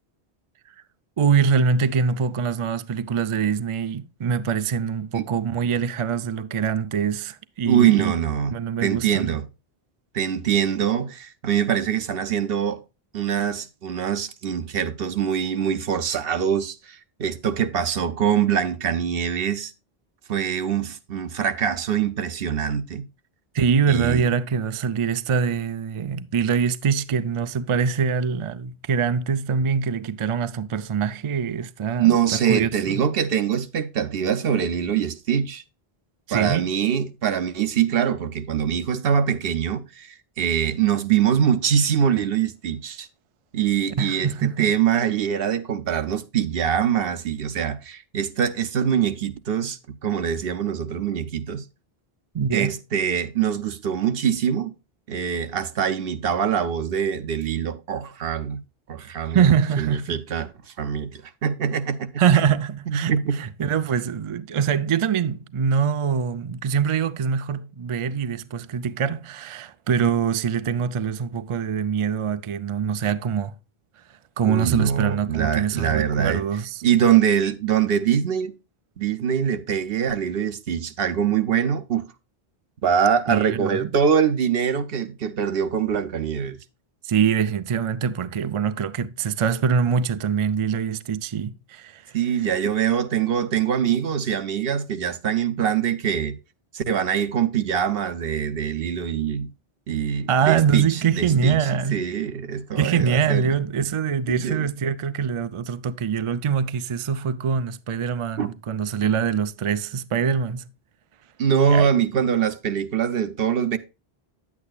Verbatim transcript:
Uy, realmente que no puedo con las nuevas películas de Disney, me parecen un poco muy alejadas de lo que era antes Uy, no, y no, bueno, me te gustan. entiendo, te entiendo. A mí me parece que están haciendo unas, unos injertos muy, muy forzados. Esto que pasó con Blancanieves fue un, f- un fracaso impresionante. Sí, ¿verdad? Y Y ahora que va a salir esta de, de Lilo y Stitch, que no se parece al, al que era antes también, que le quitaron hasta un personaje, está, no está sé, te curioso. digo que tengo expectativas sobre Lilo y Stitch. Para Sí, mí, para mí sí, claro, porque cuando mi hijo estaba pequeño, eh, nos vimos muchísimo Lilo y Stitch. Y, y este tema y era de comprarnos pijamas y, o sea, esta- estos muñequitos, como le decíamos nosotros, muñequitos, ya. este, nos gustó muchísimo. Eh, hasta imitaba la voz de, de Lilo. Ohana. Ohana significa familia. No, pues, o sea, yo también no, que siempre digo que es mejor ver y después criticar, pero sí le tengo tal vez un poco de, de miedo a que no, no sea como, como uno Uy, se lo espera, no, ¿no? Como tiene la, esos la verdad es. recuerdos. Y donde, el- donde Disney, Disney le pegue a Lilo y Stitch algo muy bueno, uf, va a Sí, ¿verdad? recoger todo el dinero que, que perdió con Blancanieves. Sí, definitivamente, porque, bueno, creo que se estaba esperando mucho también Lilo y Stitch y... Sí, ya yo veo, tengo, tengo amigos y amigas que ya están en plan de que se van a ir con pijamas de, de Lilo y, y de Ah, no sé, Stitch, qué de Stitch. genial. Sí, esto Qué va va a genial, ser. yo- eso de, de irse Sí. vestido creo que le da otro toque. Yo lo último que hice eso fue con Spider-Man, cuando salió la de los tres Spider-Mans. No, a mí cuando las películas de todos los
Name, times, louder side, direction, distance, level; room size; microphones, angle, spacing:
voice 1, 1.2-8.1 8.5-9.4 23.5-33.0 36.3-36.7 44.0-44.7 52.3-52.7 59.3-60.2 62.2-73.6 74.4-76.8 83.3-83.9 87.1-92.2 100.3-102.0 102.8-110.6 111.7-111.9, right 7 dB, 50° right, 0.4 m, -24 dB
voice 2, 7.7-8.5 8.8-9.4 10.1-12.8 13.1-19.7 20.3-23.0 23.9-24.2 32.0-35.6 36.3-43.1 43.5-51.6 52.5-54.7 55.1-58.6 58.9-59.5 59.8-62.1 62.9-63.4 74.4-76.4 76.8-78.5 79.0-82.0 82.8-86.6 92.1-96.4 96.7-99.5 99.9-103.5 104.3-104.7 108.4-108.5 111.4-113.8, right 8 dB, 65° right, 0.9 m, -23 dB
9.6 x 8.5 x 2.3 m
omnidirectional pair, 1.0 m